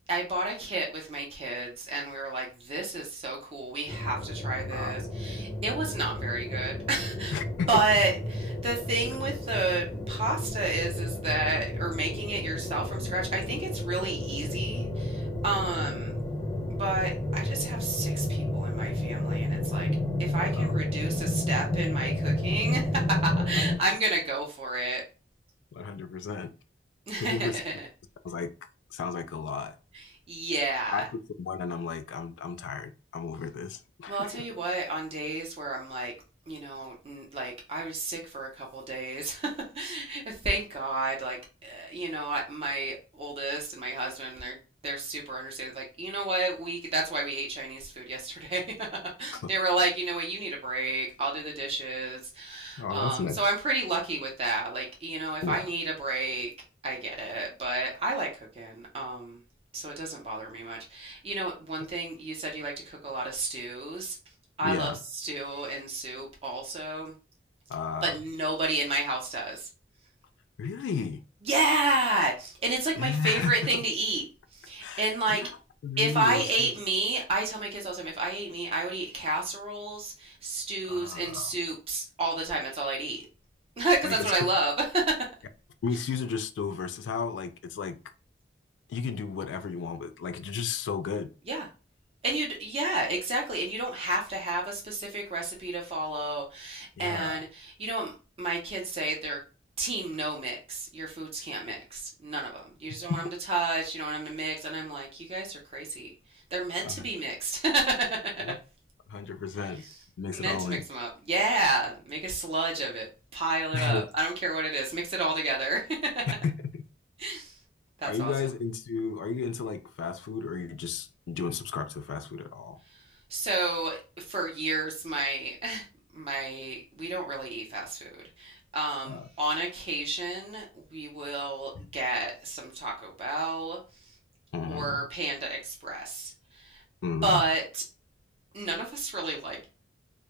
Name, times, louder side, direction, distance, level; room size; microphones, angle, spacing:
voice 1, 0.1-7.4 7.7-16.1 16.7-19.9 20.2-25.0 27.1-27.9 29.9-31.1 34.1-36.1 36.5-41.4 41.6-44.6 44.8-48.6 49.2-56.5 56.8-59.4 59.7-64.1 64.6-67.1 68.0-69.7 71.4-74.2 74.6-75.4 76.0-83.2 83.8-85.2 91.5-91.6 92.2-99.4 99.8-106.1 106.5-108.1 110.3-113.1 113.3-116.2 117.2-117.5 118.0-118.3 122.9-123.0 123.3-125.8 126.1-130.6 130.9-133.8 134.7-136.8 137.2-137.8 138.5-139.6, right 2 dB, 35° right, 0.6 m, -31 dB
sound 1, 3.9-23.8, left 1 dB, 15° left, 0.4 m, -31 dB
voice 2, 7.3-7.8 20.5-20.7 25.7-26.5 27.2-27.6 28.2-28.5 28.9-29.7 30.9-31.1 31.4-34.5 52.8-53.4 55.4-55.6 64.6-65.0 67.7-68.1 70.6-71.2 73.0-73.8 74.8-75.5 75.8-76.7 80.9-81.5 84.0-84.3 85.8-88.0 88.9-91.3 97.0-97.4 103.1-103.2 106.8-107.0 108.4-108.6 109.1-109.8 110.2-110.8 113.7-114.0 116.4-116.8 118.1-122.8 129.1-129.3 134.5-135.0 137.0-137.4, left 5 dB, 85° left, 0.3 m, -33 dB
2.1 x 2.1 x 2.9 m
head